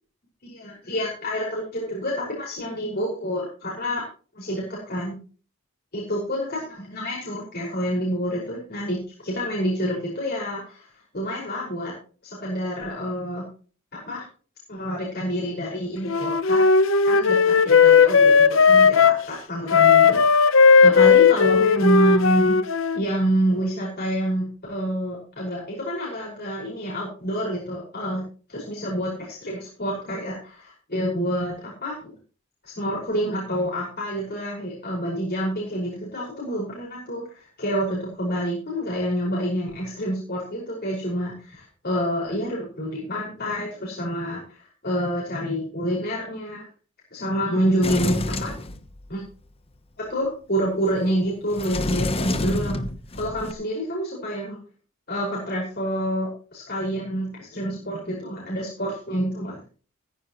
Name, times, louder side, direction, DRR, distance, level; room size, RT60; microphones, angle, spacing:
voice 1, 0.4-4.0 4.3-5.2 5.9-11.9 12.2-13.5 13.9-14.2 14.7-16.6 17.1-20.2 20.8-22.6 22.9-28.2 28.5-32.1 32.6-46.7 47.1-48.5 49.1-49.2 50.1-52.8 53.1-54.6 55.1-59.6, equal, 45° left, -4 dB, 5.7 m, -28 dB
Wind instrument woodwind instrument, 16.0-19.2 19.7-23.0, left 5 dB, 65° left, 0.9 m, -16 dB
Sliding door, 47.8-49.3 51.5-53.5, left 1 dB, 25° left, 1.1 m, -28 dB
15.0 x 14.5 x 3.1 m, 0.40 s
head